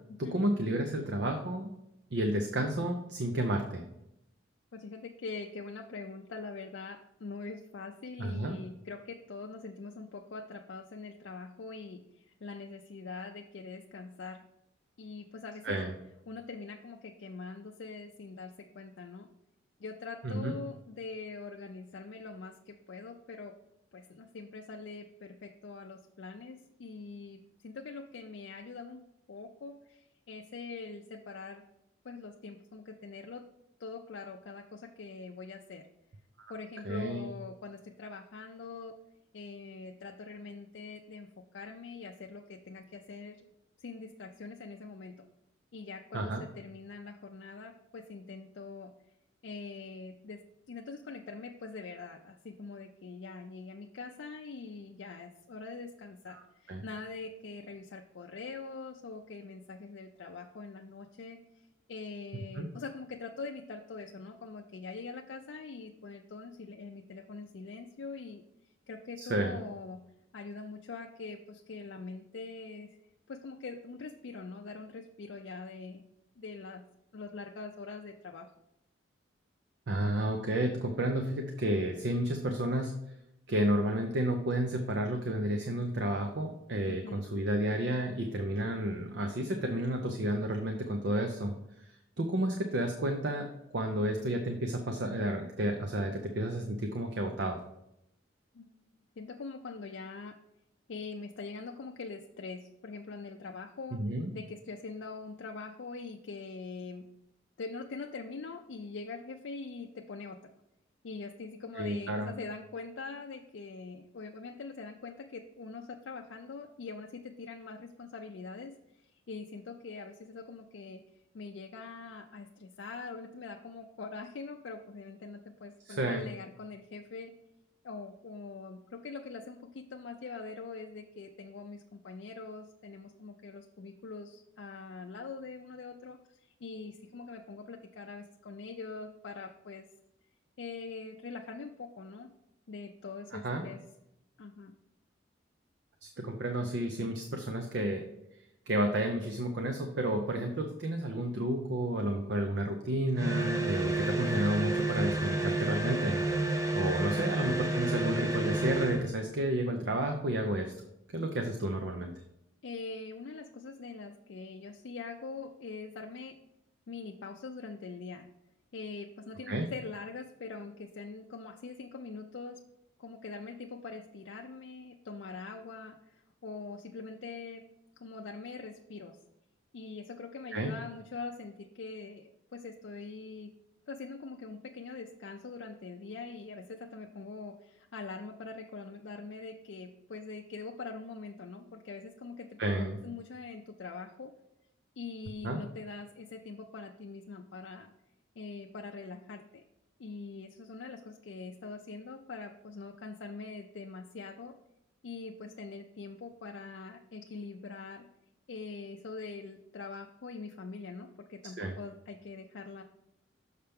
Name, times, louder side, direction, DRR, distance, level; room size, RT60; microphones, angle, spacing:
voice 1, 0.2-1.7 2.1-3.9 8.2-8.6 15.6-15.9 20.2-20.6 36.4-36.5 36.9-37.3 46.1-46.4 56.3-56.4 56.7-56.8 62.6-62.7 69.2-69.6 79.9-83.0 83.5-91.9 92.2-97.6 103.9-104.3 111.8-112.3 125.9-126.3 143.3-143.6 146.0-148.0 148.7-156.2 156.7-160.7 161.1-162.1 169.5-169.7 180.5-180.7 192.6-193.0 195.4-195.6 211.6-211.7, right 1 dB, 60° right, 5 dB, 0.6 m, -31 dB
voice 2, 4.7-14.4 15.0-15.8 16.3-19.3 19.8-23.6 23.9-29.0 29.3-31.6 32.0-33.4 33.8-35.9 36.5-39.0 39.3-43.5 43.8-45.2 45.7-48.9 49.4-50.4 50.7-68.4 68.9-70.0 70.3-72.9 73.3-76.0 76.4-76.8 77.1-78.5 86.9-87.2 98.5-98.8 99.2-100.4 100.9-104.0 104.3-107.0 107.6-110.5 111.0-118.7 119.0-121.0 121.3-127.3 127.8-139.8 140.6-142.3 142.7-143.8 144.4-144.7 157.1-157.3 162.6-166.3 166.9-168.3 168.7-172.6 173.0-177.6 178.0-179.2 179.7-183.5 183.9-194.3 195.0-197.9 198.4-199.6 200.0-204.5 205.0-208.1 208.5-212.8, left 4 dB, 70° left, 3 dB, 0.4 m, -43 dB
sound 1, 153.2-159.1, right 2 dB, 15° right, 0.5 m, -30 dB
6.6 x 5.6 x 3.5 m, 0.82 s
head